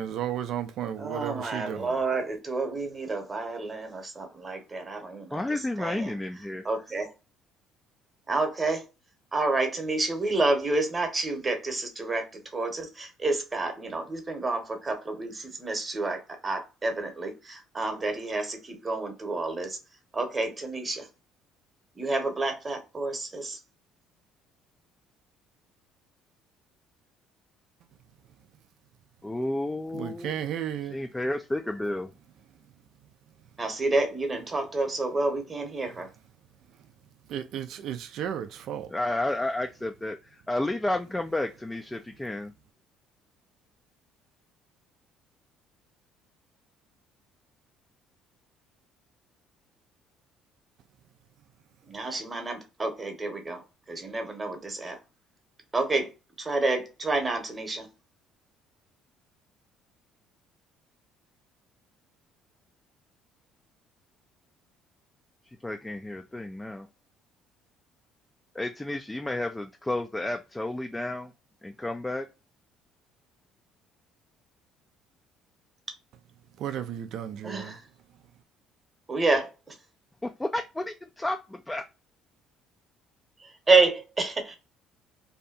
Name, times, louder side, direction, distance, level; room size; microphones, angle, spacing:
voice 1, 0.0-1.9 29.9-31.0 37.3-38.9 76.6-77.8, right 10 dB, 65° right, 0.3 m, -33 dB
voice 2, 1.0-5.4 5.8-6.1 6.6-7.1 8.3-8.8 9.3-19.8 20.1-21.1 22.0-23.6 33.6-36.1 51.9-53.6 53.9-55.0 55.7-56.1 56.4-57.9 77.4-77.8 79.1-79.5 83.7-84.6, right 3 dB, 25° right, 1.0 m, -29 dB
voice 3, 5.3-6.6 29.2-30.4 30.8-32.1 38.9-42.5 65.6-66.9 68.5-71.3 71.6-72.3 80.4-81.8, left 1 dB, 10° left, 0.3 m, -31 dB
2.7 x 2.2 x 2.4 m
supercardioid pair, 80°, 0 cm